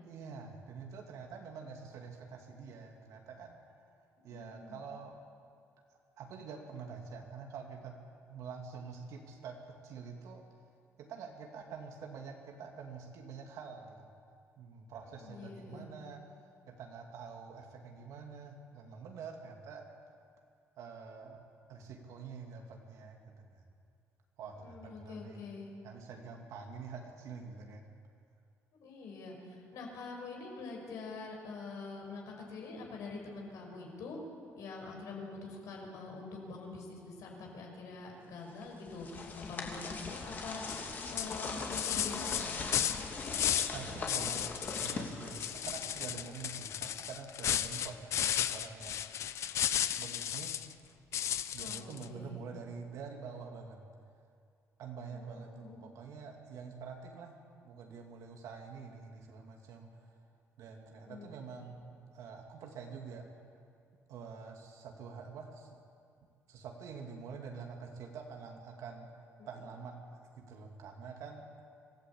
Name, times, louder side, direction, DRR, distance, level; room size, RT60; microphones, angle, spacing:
voice 1, 0.0-3.6 4.2-5.2 5.9-8.0 8.3-10.4 11.0-14.1 14.6-16.2 16.7-19.9 20.8-21.4 21.7-23.6 24.4-25.4 25.8-27.9 43.7-44.5 44.8-49.0 50.0-50.6 51.5-53.8 54.8-60.0 60.6-63.3 64.1-65.8 66.5-69.1 69.5-71.7, right 5 dB, 70° right, 1 dB, 2.4 m, -47 dB
voice 2, 4.3-4.8 15.0-15.9 24.6-25.7 28.8-34.2 34.6-39.1 39.3-40.8 41.1-42.6 51.6-52.4 55.1-55.8 61.0-61.3 69.4-69.5, left 3 dB, 75° left, 0 dB, 5.6 m, -45 dB
sound 1, 38.6-46.4, left 4 dB, 35° left, 2.7 m, -41 dB
sound 2, 40.7-40.9 41.2-43.8 44.1-45.0 45.3-50.7 51.1-52.0, left 10 dB, 55° left, 0.7 m, -34 dB
25.5 x 15.5 x 8.5 m, 2.3 s
cardioid pair, 160°, 6 cm